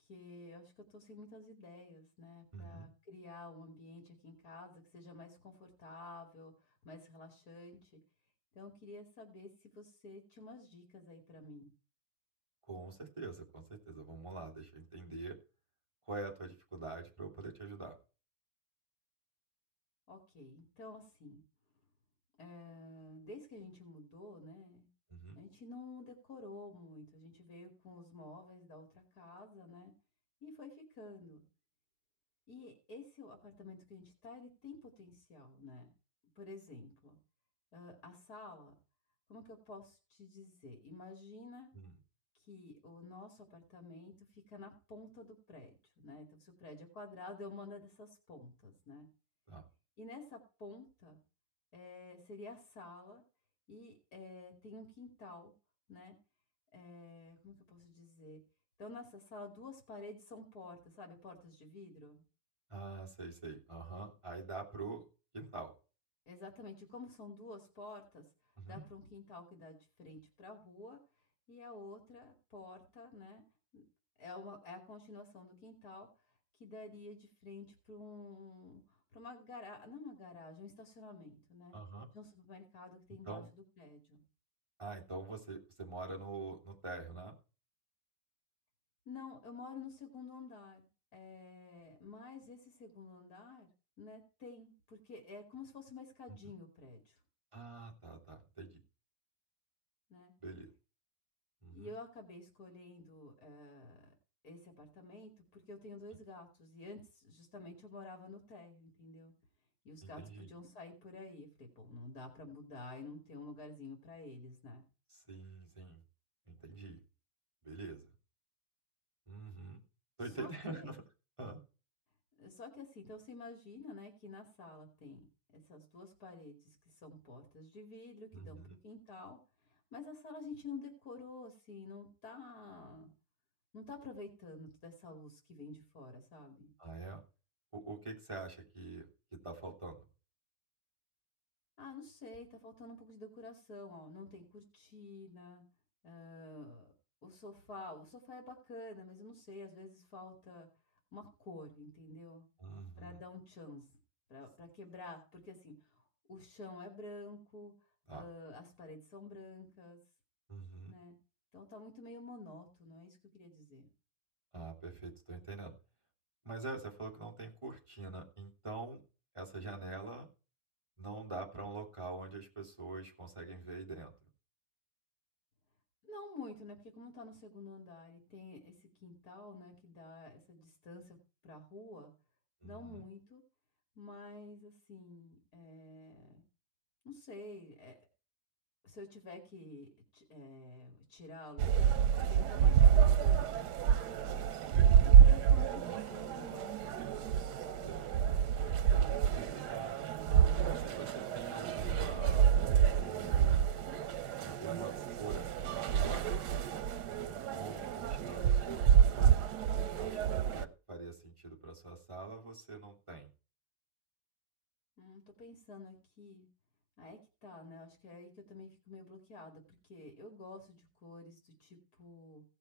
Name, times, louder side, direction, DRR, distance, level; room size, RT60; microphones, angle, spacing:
voice 1, 0.1-6.5 6.8-8.0 8.5-11.7 20.1-21.4 22.4-24.9 25.3-29.9 30.4-31.4 32.5-35.9 36.4-37.2 37.7-38.7 39.3-41.7 42.5-49.1 50.0-51.2 51.7-53.2 53.7-55.5 55.9-56.2 56.7-58.4 58.8-62.2 66.3-68.2 68.7-71.0 71.5-73.4 73.7-73.8 74.2-76.1 76.6-78.8 79.1-81.8 82.1-84.2 89.1-90.9 91.1-93.7 94.0-97.1 100.1-100.3 101.7-104.0 104.4-109.3 109.8-114.8 120.4-120.9 122.4-125.2 125.5-126.8 127.0-129.4 129.7-133.1 133.7-136.7 141.8-145.6 146.0-146.9 147.2-150.7 151.1-152.5 153.0-153.8 154.3-155.7 156.3-157.7 158.1-160.0 160.8-161.2 161.5-163.9 176.0-178.7 179.0-181.2 181.4-182.1 182.6-183.4 184.0-186.4 187.0-188.0 188.8-193.7 194.2-194.4 194.8-197.1 215.0-216.5 217.0-219.6 219.9-222.4, left 3 dB, 65° left, 4 dB, 3.0 m, -51 dB
voice 2, 2.5-2.9 12.7-15.4 16.1-18.0 25.1-25.4 41.7-41.9 49.5-49.6 62.7-65.0 65.3-65.7 68.6-68.9 81.7-82.1 83.2-83.5 84.8-87.3 97.5-98.8 100.4-100.7 101.6-101.9 110.0-110.5 115.1-116.0 116.5-117.0 117.6-118.1 119.3-119.8 120.2-121.0 121.4-121.6 128.3-128.8 136.8-137.2 137.7-139.1 139.4-140.0 152.6-153.2 158.1-158.2 160.5-160.9 164.5-165.7 166.4-169.0 169.3-170.3 171.0-174.1 182.6-183.0 197.8-198.1 198.6-200.0 200.6-202.5 203.0-203.7 204.4-206.3 207.1-209.3 210.0-210.2 210.5-213.3, right 3 dB, 20° right, 0 dB, 3.1 m, -45 dB
sound 1, 191.6-210.7, right 8 dB, 90° right, 1.3 m, -27 dB
16.5 x 7.0 x 4.6 m, 0.33 s
omnidirectional pair, 1.7 m